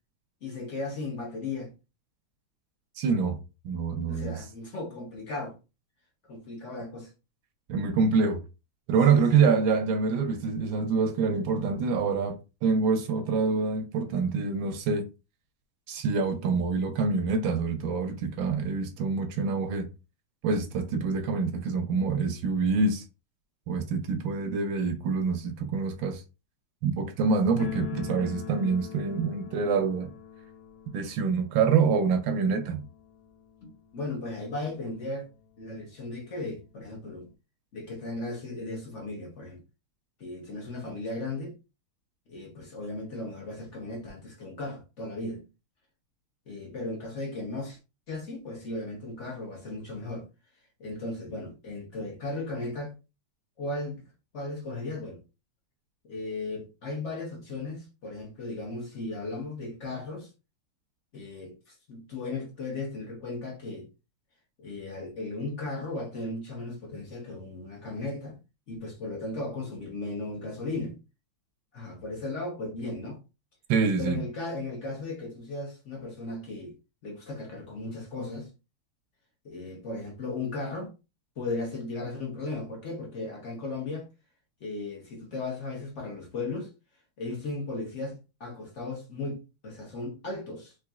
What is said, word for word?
y se queda sin batería. Sí, no, no, O no sea, es, no, complicado, complicado la cosa. es muy complejo. Pero bueno, Sí, creo que sí. ya, ya, ya me resolviste esas dudas que eran importantes. Ahora tengo es otra duda importante, no sé si automóvil o camioneta, sobre todo ahorita he visto mucho en auge, pues estos tipos de camionetas que son como S U Vs o este tipo de, de vehículos, no sé si tú conozcas un poquito más, ¿no? Porque pues a veces también estoy en- entre la duda de si un carro o una camioneta. Bueno, pues ahí va a depender la elección de qué, de, por ejemplo, de qué tan grande es de su familia, por ejemplo. Si tienes una familia grande, eh, pues obviamente lo mejor va a ser camioneta antes que un carro, toda la vida. Eh, pero en caso de que no sea así, pues sí, obviamente un carro va a ser mucho mejor. Entonces, bueno, entre carro y camioneta, ¿cuál, cuál escogerías? Bueno, eh, hay varias opciones. Por ejemplo, digamos, si hablamos de carros, eh, pues, tú, debes tú debes tener en cuenta que eh, al- el- un carro va a tener mucha menos potencia que una camioneta y pues por lo tanto va a consumir menos gasolina. Ajá, por ese lado, pues bien, ¿no? Sí, sí, Pero en el, sí. ca- en el caso de que tú seas una persona que le gusta cargar con muchas cosas, eh, por ejemplo, un carro podría ser, llegar a ser un problema. ¿Por qué? Porque acá en Colombia, eh, si tú te vas a veces para los pueblos, ellos tienen policías acostados muy, o sea, son altos.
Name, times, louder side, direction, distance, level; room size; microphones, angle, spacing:
voice 1, 0.4-1.7 4.1-5.6 6.2-7.1 9.1-9.6 33.6-35.3 35.6-37.3 37.7-39.6 40.2-41.5 42.3-45.4 46.5-47.8 48.1-50.3 50.8-52.9 53.6-54.0 54.3-55.2 56.0-60.3 61.1-63.9 64.6-68.4 68.7-71.0 71.7-73.2 74.0-76.7 77.0-78.5 79.4-80.9 81.4-84.1 84.6-86.7 87.2-90.7, left 2 dB, 55° left, 0.8 m, -36 dB
voice 2, 3.0-3.4 3.6-4.4 7.7-8.4 8.9-15.1 15.9-19.9 20.4-23.0 23.7-26.2 26.8-30.1 30.9-32.8 73.7-74.2, right 5 dB, 75° right, 1.2 m, -26 dB
sound 1, 27.6-34.3 34.6-34.7 34.9-35.0 35.8-35.9 36.1-37.3, left 9 dB, 75° left, 1.2 m, -42 dB
3.9 x 3.1 x 2.3 m
omnidirectional pair, 2.4 m